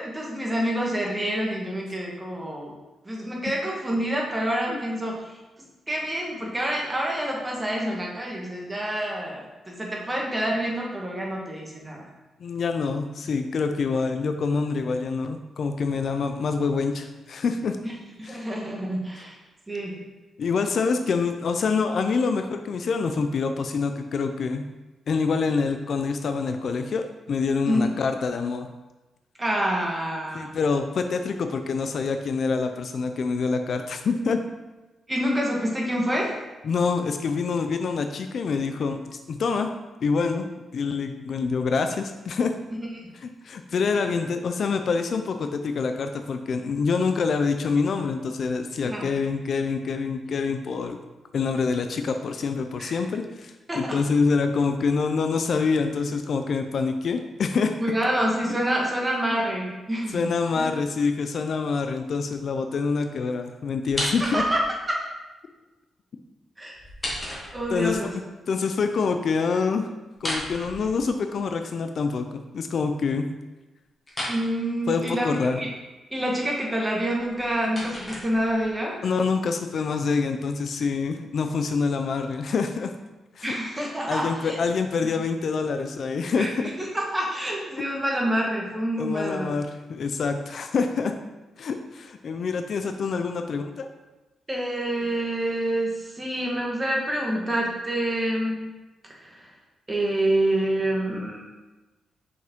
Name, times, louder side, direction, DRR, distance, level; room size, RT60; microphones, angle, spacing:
voice 1, 0.0-2.7 3.0-5.4 5.9-9.4 9.7-12.1 17.8-17.9 18.2-19.4 19.7-20.0 27.7-27.9 29.4-30.5 35.1-36.4 42.7-43.1 48.8-49.1 52.8-52.9 53.7-54.0 57.8-60.3 60.6-60.7 64.3-64.6 64.9-65.0 66.6-66.8 67.5-68.1 74.3-75.7 76.1-79.0 83.4-84.6 86.4-86.5 86.8-89.5 94.5-98.7 99.1-99.5 99.9-101.4, right 1 dB, 15° right, -2 dB, 1.4 m, -27 dB
voice 2, 12.4-17.8 18.2-18.5 20.4-24.6 25.1-28.7 30.3-34.4 36.6-39.7 40.0-40.5 40.7-42.5 43.1-51.0 51.3-57.8 60.1-64.4 67.7-68.0 68.5-69.9 70.2-73.3 74.9-75.6 79.0-82.9 83.3-83.5 84.1-86.7 89.0-91.1 91.6-93.9, left 4 dB, 55° left, 7 dB, 0.4 m, -26 dB
the fall of wood, 63.8-64.8 66.8-68.0 70.1-71.4 74.1-74.4 77.1-78.7, left 1 dB, 20° left, 1.7 m, -34 dB
5.9 x 5.0 x 3.6 m, 1.1 s
cardioid pair, 125°, 0 cm